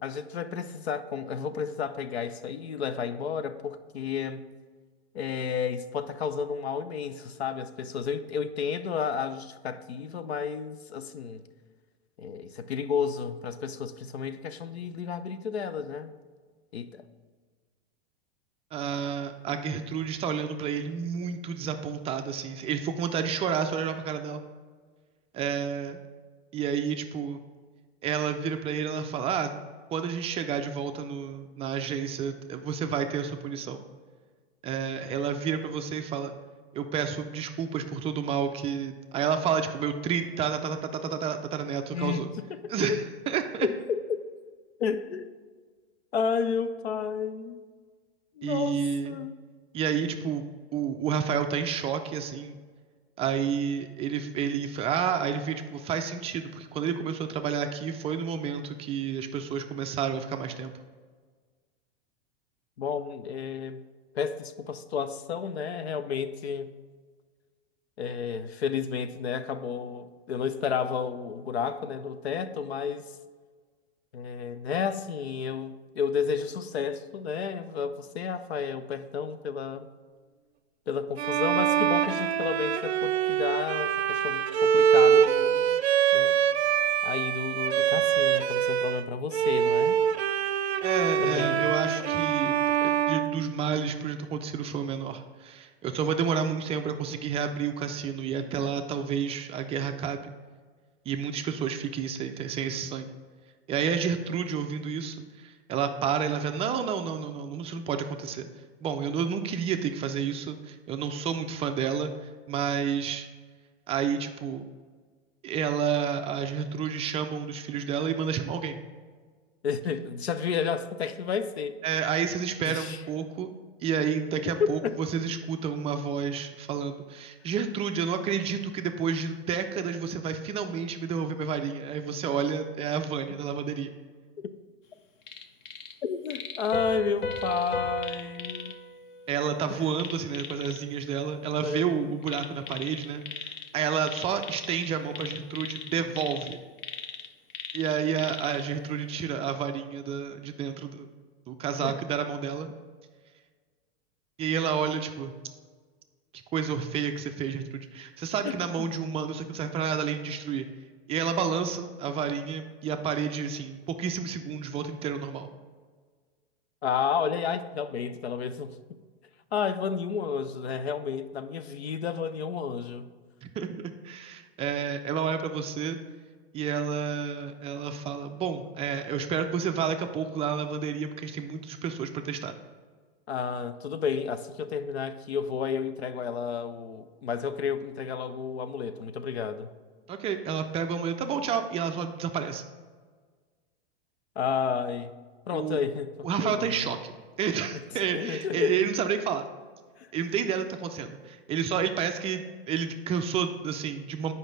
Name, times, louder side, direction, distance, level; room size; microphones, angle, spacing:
voice 1, 0.0-4.4 5.1-11.4 12.2-16.1 16.7-17.1 41.9-42.2 42.5-43.0 43.6-44.2 44.8-45.3 46.1-47.6 48.4-49.3 62.8-63.8 64.1-66.7 68.0-73.1 74.1-79.9 80.9-85.8 86.1-86.4 87.0-90.0 91.2-91.7 119.6-121.8 122.7-123.0 124.6-125.0 136.0-138.7 139.7-139.8 141.6-142.1 151.8-152.0 158.4-158.9 166.8-168.8 169.5-173.1 183.3-189.7 194.4-195.2 195.5-197.0 198.1-198.9 200.0-200.1, left 6 dB, 85° left, 0.6 m, -31 dB
voice 2, 18.7-24.4 25.3-26.0 26.5-27.4 28.0-29.5 29.9-33.8 34.6-36.3 36.7-42.3 42.7-43.7 48.4-49.2 49.7-50.4 50.7-52.6 53.2-60.7 90.8-92.5 92.8-100.3 101.1-103.1 103.7-108.5 108.8-113.3 113.9-114.6 115.4-118.8 121.8-123.5 123.8-133.9 139.3-146.6 147.7-151.1 151.5-152.7 154.4-155.3 156.5-160.7 161.1-165.5 173.4-176.0 176.5-182.5 190.1-192.6 195.5-195.8 196.2-197.1 197.4-199.5 200.1-204.3, right 7 dB, 20° right, 0.3 m, -30 dB
Bowed string instrument, 81.2-89.0 89.3-94.1, right 9 dB, 85° right, 0.5 m, -24 dB
asian frog, 135.2-136.0 136.3-136.8 137.3-138.7 139.9-140.8 142.2-143.7 144.0-148.7 149.1-149.2, left 7 dB, 35° left, 0.6 m, -39 dB
Piano, 136.7-140.1, equal, 70° left, 1.1 m, -36 dB
7.9 x 5.3 x 3.9 m
hypercardioid pair, 110°, 32 cm